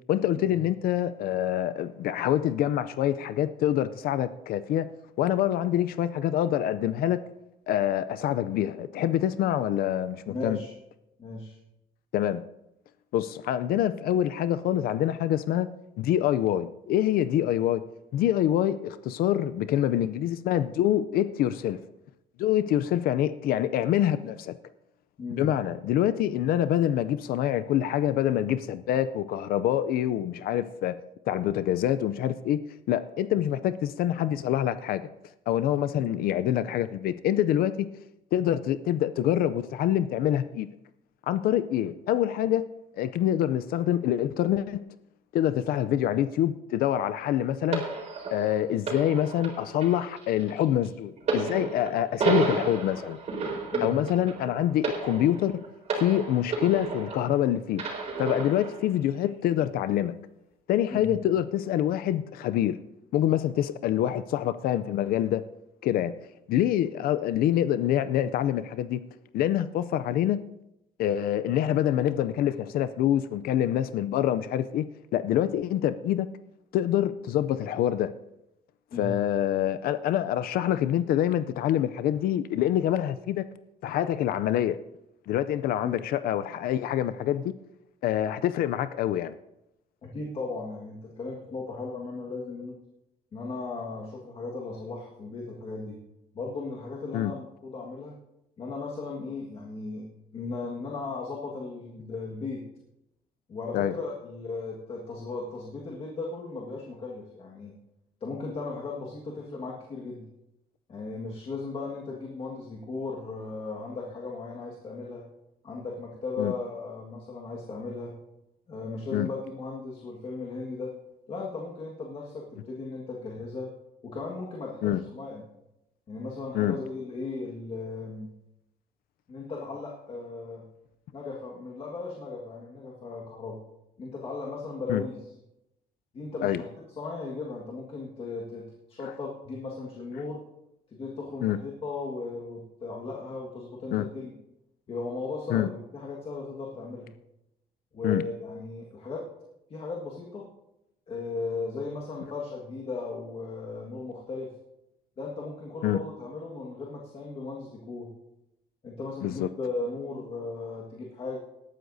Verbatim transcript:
وأنت قُلت لي إن أنت آآ ب حاولت تجمّع شوية حاجات تقدر تساعدك فيها، وأنا برضه عندي ليك شوية حاجات أقدر أقدّمها لك آآ أساعدك بيها، تحب تسمع والّا مش مهتم؟ ماشي، ماشي. تمام. بُص، عندنا في أول حاجة خالص عندنا حاجة اسمها دي آي واي. إيه هي دي آي واي؟ دي آي واي اختصار بكلمة بالإنجليزي اسمها do it yourself. do it yourself يعني إيه؟ يعني اعملها بنفسك. إمم. بمعنى دلوقتي إن أنا بدل ما أجيب صنايعي لكل حاجة، بدل ما تجيب سباك وكهربائي ومش عارف بتاع البوتاجازات ومش عارف إيه، لأ، أنت مش محتاج تستنى حد يصلّح لك حاجة، أو إن هو مثلًا يعدل لك حاجة في البيت، أنت دلوقتي تقدر ت تبدأ تجرّب وتتعلم تعملها بإيدك. عن طريق إيه؟ أول حاجة أكيد نقدر نستخدم الإنترنت، تقدر تفتح لك فيديو على اليوتيوب تدوّر على حل مثلًا آآ إزاي مثلًا أصلّح الحوض مسدود، إزاي أ أ أسلك الحوض مثلًا، أو إمم. مثلًا أنا عندي الكمبيوتر فيه مشكلة في الكهربا اللي فيه، فبقى دلوقتي في فيديوهات تقدر تعلّمك. تاني حاجة إمم. تقدر تسأل واحد خبير، ممكن مثلًا تسأل واحد صاحبك فاهم في المجال ده، كده يعني. ليه أ ليه نقدر ن نتعلم الحاجات دي؟ لإنها هتوفّر علينا آآ إن إحنا بدل ما نفضل نكلّف نفسنا فلوس ونكلّم ناس من برّه ومش عارف إيه، لأ دلوقتي أنت بإيدك تقدر تضبّط الحوار ده. إمم. فأنا أنا أرشّح لك إن أنت دايمًا تتعلم الحاجات دي، لإن كمان هتفيدك في حياتك العملية. دلوقتي أنت لو عندك شقة والّا أي حاجة من الحاجات دي آآ هتفرق معاك أوي يعني. أكيد طبعًا، يعني أنت اتكلمت في نقطة حلوة إن أنا لازم إيه، إن أنا أشوف الحاجات اللي هاصلّحها في البيت والحاجات دي. برضه من الحاجات اللي أنا إمم. المفروض أعملها، إن أنا مثلًا إيه، يعني إن إن أنا أضبّط ال البيت. وعلى أيوه. فكرة ال ت تض تضبيط البيت ده كلّه ما بيبقاش مكلّف، يعني أنت ممكن تعمل حاجات بسيطة تفرق معاك كتير جدًا. يعني مش لازم بقى إن أنت تجيب مهندس ديكور، آه، عندك حاجة معيّنة عايز تعملها، عندك مكتبة إمم. مثلًا عايز تعملها. آآ مش لازم إمم. بقى تجيب مهندس والفيلم الهندي ده، لأ أنت ممكن أنت بنَفْسك تبتدي إن أنت تجهّزها، وكمان ممكن ما تحتاجش إمم. صنايعي. يعني مثلًا حاجة إمم. زي الإيه، ال إن أنت تعلّق آآ نجفة م لأ بلاش نجفة، يعني النجفة كهربا، إن أنت تعلّق مثلًا إمم. براويز، دي أنت مش أيوه. محتاج صنايعي يجيبها، أنت ممكن ت ت تتشطّب، تجيب مثلًا شنيور، تبتدي تخرم في إمم. الحيطة و وتعلّقها وتضبط أنت إمم. الدنيا، بيبقى الموضوع سهل، إمم. بيبقى في حاجات سهلة تقدر تعملها. إمم. ويعني الحاجات في حاجات بسيطة، آآ زي مثلًا فرشة جديدة أو آه، نور مختلف، ده أنت ممكن كلّه إمم. برضه تعمله من غير ما تستعين بمهندس ديكور. أنت مثلًا تجيب بالضبط. آه، نور، آه، تجيب حاجة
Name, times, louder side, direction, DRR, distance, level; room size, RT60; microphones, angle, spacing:
voice 1, 0.1-4.9 5.2-7.2 7.7-10.6 12.1-12.4 13.1-15.7 16.0-17.8 18.1-21.8 22.4-24.5 25.3-31.0 31.3-32.6 32.9-35.0 35.5-37.9 38.3-40.7 41.3-42.6 43.0-44.8 45.3-47.8 48.3-53.2 53.8-55.6 56.0-57.8 58.2-60.2 60.7-62.8 63.1-65.4 65.8-66.1 66.5-69.0 69.3-70.4 71.0-76.3 76.7-78.1 79.0-83.4 83.8-84.8 85.3-87.5 88.0-89.3 97.1-97.3 103.7-103.9 116.4-116.5 119.1-119.3 124.8-125.0 126.5-126.8 134.9-135.0 136.4-136.6 141.4-141.6 143.9-144.1 145.5-145.7 148.0-148.2 155.8-156.0 159.2-159.5, left 11 dB, 70° left, 13 dB, 0.5 m, -26 dB
voice 2, 10.3-10.7 11.2-11.6 25.2-25.5 53.7-54.0 60.9-61.1 78.9-79.1 85.8-86.0 90.0-92.8 93.3-96.0 96.3-98.2 98.6-100.1 100.3-102.6 103.5-107.7 108.2-110.2 110.9-115.2 115.6-118.2 118.7-120.9 121.3-123.7 124.0-125.4 126.1-128.3 129.3-130.6 131.1-133.6 134.0-135.2 136.1-136.7 137.0-140.4 140.9-144.3 144.9-147.1 147.9-149.3 149.7-150.4 151.1-154.5 155.2-158.1 158.8-161.4, left 3 dB, 35° left, -2 dB, 1.6 m, -36 dB
sound 1, 47.7-57.4 57.7-58.8 59.6-59.7, right 4 dB, 40° right, 4.1 m, -31 dB
19.0 x 13.0 x 2.7 m, 0.87 s
cardioid pair, 175°, 16 cm